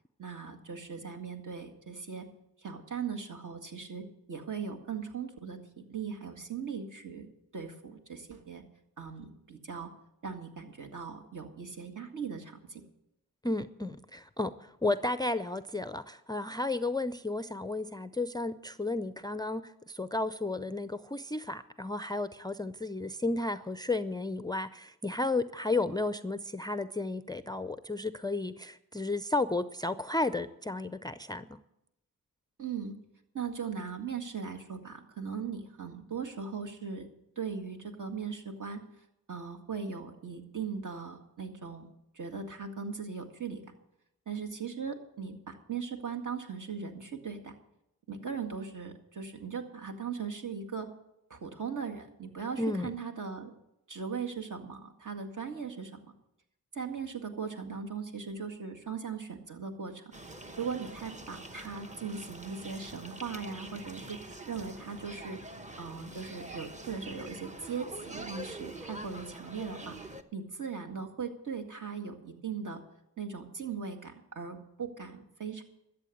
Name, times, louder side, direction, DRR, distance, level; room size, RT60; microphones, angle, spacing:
voice 1, 0.2-2.3 2.6-8.6 9.0-9.9 10.2-12.8 32.6-32.9 33.3-37.1 37.4-41.9 42.1-43.6 44.3-47.5 48.1-50.9 51.3-53.5 53.9-55.9 56.7-60.0 60.3-65.4 65.8-72.8 73.2-75.6, right 6 dB, 55° right, 3 dB, 2.0 m, -39 dB
voice 2, 13.4-31.6 52.6-52.9, left 2 dB, 10° left, 12 dB, 0.4 m, -33 dB
sound 1, 60.1-70.2, right 1 dB, 20° right, 1.0 m, -45 dB
13.0 x 7.8 x 8.3 m, 0.87 s
cardioid pair, 70°, 37 cm